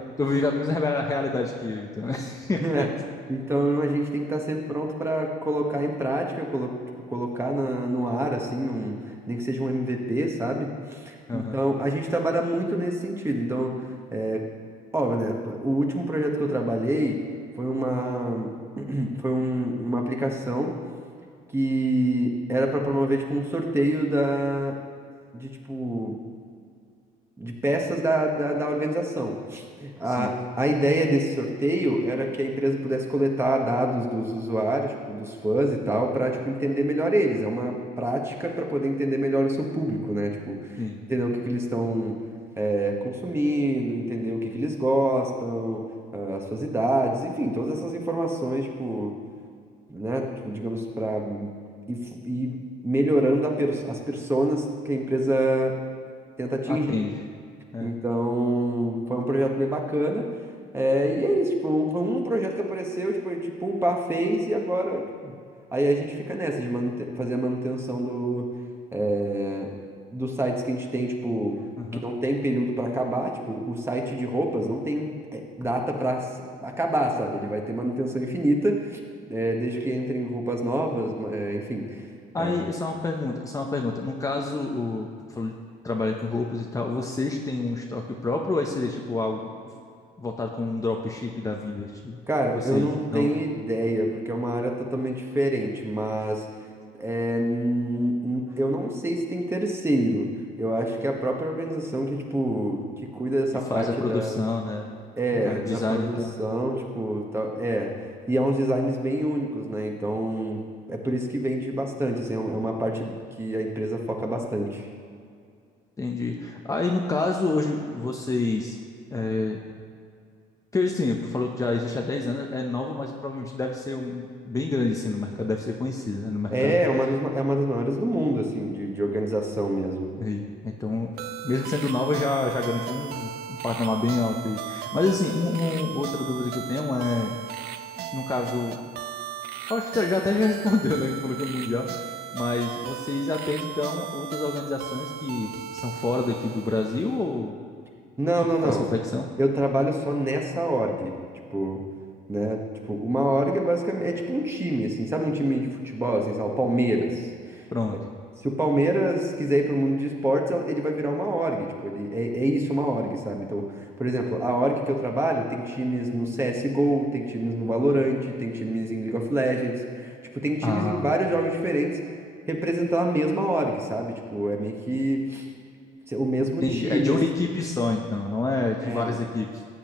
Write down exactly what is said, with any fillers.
Tu vive a realidade que vive também. É. Então a gente tem que estar sempre pronto para colocar em prática, colocar na, no ar, assim, um, nem que seja um M V P, sabe? Uhum. Então a gente trabalha muito nesse sentido. Então, é, ó, né, o último projeto que eu trabalhei foi uma, foi um, uma aplicação que era para promover tipo, um sorteio da, de, tipo, de peças da, da, da organização. A, a ideia desse sorteio era que a empresa pudesse coletar dados dos usuários, tipo, dos fãs e tal, para tipo, entender melhor eles. É uma prática para poder entender melhor o seu público, né? Tipo, entender o que, que eles estão é, consumindo, entender o que, que eles gostam, as suas idades, enfim, todas essas informações, tipo... Né, tipo, digamos, para ir melhorando a pers as pessoas que a empresa tenta atingir. É. Então, foi um projeto bem bacana. É, e é isso, tipo, foi um projeto que apareceu, tipo, tipo um par fez e agora... Aí a gente fica nessa, de fazer a manutenção do, é, dos sites que a gente tem, tipo, uhum. que não tem período para acabar. Tipo, o site de roupas não tem data para acabar, sabe? Ele vai ter manutenção infinita. É, desde que entrem roupas novas, é, enfim. Aí, isso é uma pergunta, isso é uma pergunta. No caso, o trabalho com roupas e tal, vocês têm um estoque próprio ou seria tipo algo voltado com um dropship da vida? Tipo, cara, eu não, não tenho ideia, porque é uma área totalmente diferente, mas é, eu não sei se tem terceiro. Eu acho que é a própria organização que, tipo, que cuida dessa que parte faz a produção, da, né? É, design da produção, tipo, tal, é... E é uns designs bem únicos, né? Então, é por isso que vende bastante, assim, é uma parte que a empresa foca bastante. Entendi. Aí, no caso, hoje, vocês... É... Porque, assim, tu falou que já existe há dez anos, é nova, mas provavelmente deve ser um... bem grande, assim, no mercado, deve ser conhecido, né? No mercado. É, uma das, é uma das maiores do mundo, assim, de, de organização mesmo. E, então, mesmo sendo nova, já, já garantiu um, um patamar bem alto. Mas, assim, um, um, outra dúvida que eu tenho é... No caso, acho que já até já respondeu, né, que falou que é mundial, mas vocês atendem então outras organizações que são fora daqui do Brasil ou não, não, não. Confecção? Eu trabalho só nessa org, tipo, né, tipo, uma org é basicamente é tipo um time, assim, sabe um time de futebol, assim, sabe, o Palmeiras. Pronto. Se o Palmeiras quiser ir para o mundo de esportes, ele vai virar uma org, tipo, ele, é, é isso uma org, sabe? Então, por exemplo, a org que eu trabalho tem times no C S G O, tem times no Valorant, tem times em League of Legends, tipo, tem times ah. em vários jogos diferentes representando a mesma org, sabe? Tipo, é meio que o mesmo time. É de uma equipe só, então, não é de é. várias equipes.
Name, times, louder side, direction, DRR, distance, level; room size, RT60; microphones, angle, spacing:
voice 1, 0.2-2.8 11.3-11.6 30.1-30.3 40.8-41.0 56.7-57.1 57.7-57.9 71.8-72.0 82.3-85.5 85.8-89.5 90.2-92.2 92.7-93.3 103.7-104.9 105.3-106.3 116.0-118.8 119.1-119.6 120.7-127.1 130.2-131.1 131.4-133.3 133.6-137.3 138.1-138.8 139.7-147.6 148.6-149.3 157.7-158.0 170.6-171.1 176.6-179.6, left 3 dB, 20° left, 1 dB, 0.8 m, -28 dB
voice 2, 3.3-6.7 7.1-9.0 9.3-13.8 14.1-14.5 14.9-17.2 17.6-20.7 21.5-24.8 25.3-26.2 27.4-40.8 41.1-42.2 42.6-45.8 46.1-49.1 49.9-51.5 51.9-55.8 56.4-57.0 57.8-60.3 60.7-65.3 65.7-68.5 68.9-69.7 70.1-71.6 71.9-76.3 76.6-79.0 79.3-82.0 82.4-82.6 92.3-96.5 97.0-100.3 100.6-104.4 105.2-107.9 108.3-110.6 110.9-114.9 126.5-130.1 148.2-148.9 149.4-151.1 151.5-151.8 152.3-157.6 158.4-172.0 172.5-175.4 176.1-177.2 178.8-179.2, right 1 dB, 15° right, 2 dB, 1.3 m, -26 dB
sound 1, 131.2-147.3, right 11 dB, 70° right, 0.5 m, -36 dB
14.5 x 8.4 x 3.1 m, 2.2 s
cardioid pair, 110°, 17 cm